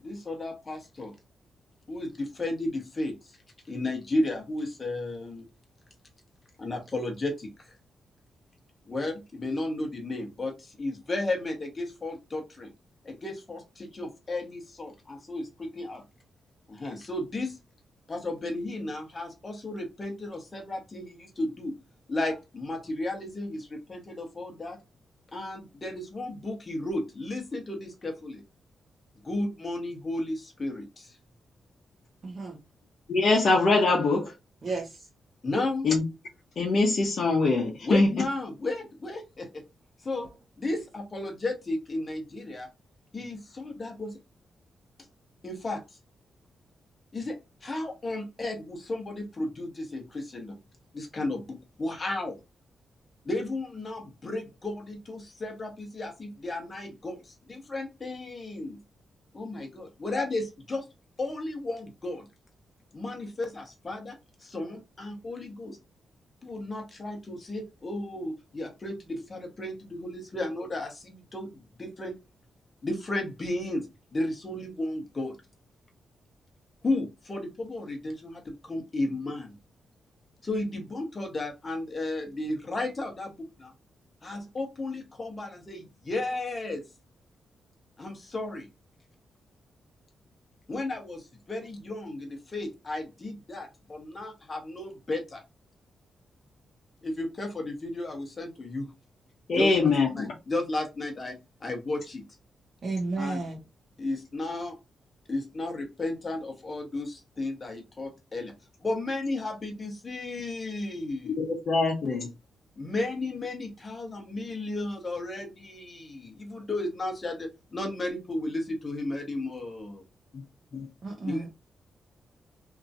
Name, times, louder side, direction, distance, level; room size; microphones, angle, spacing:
voice 1, 0.0-1.1 1.9-3.4 3.7-5.5 6.6-7.5 8.9-12.7 13.0-16.0 16.7-17.6 18.1-21.7 22.1-24.8 25.3-28.4 29.2-31.2 35.4-35.9 37.8-39.6 40.0-40.3 40.6-42.7 43.1-44.2 45.4-45.8 47.1-50.6 50.9-52.4 53.2-58.8 59.3-60.9 61.2-62.3 62.9-65.8 66.4-72.2 72.8-75.4 76.8-79.5 80.4-83.7 84.2-86.8 88.0-88.7 90.7-95.4 97.0-98.9 99.6-102.2 103.2-103.4 104.0-104.8 105.3-108.5 108.8-111.3 112.8-120.0 121.2-121.5, left 2 dB, 25° left, 1.0 m, -34 dB
voice 2, 32.2-32.6 34.6-35.1 40.1-40.3 43.2-43.3 102.8-103.6 121.0-121.5, right 3 dB, 40° right, 0.8 m, -33 dB
voice 3, 33.1-34.3 35.8-36.0 36.6-38.1 99.5-100.3 111.3-112.3 120.3-120.4 120.7-120.9, left 3 dB, 50° left, 0.8 m, -23 dB
2.9 x 2.6 x 2.5 m
wide cardioid pair, 130°, 0 cm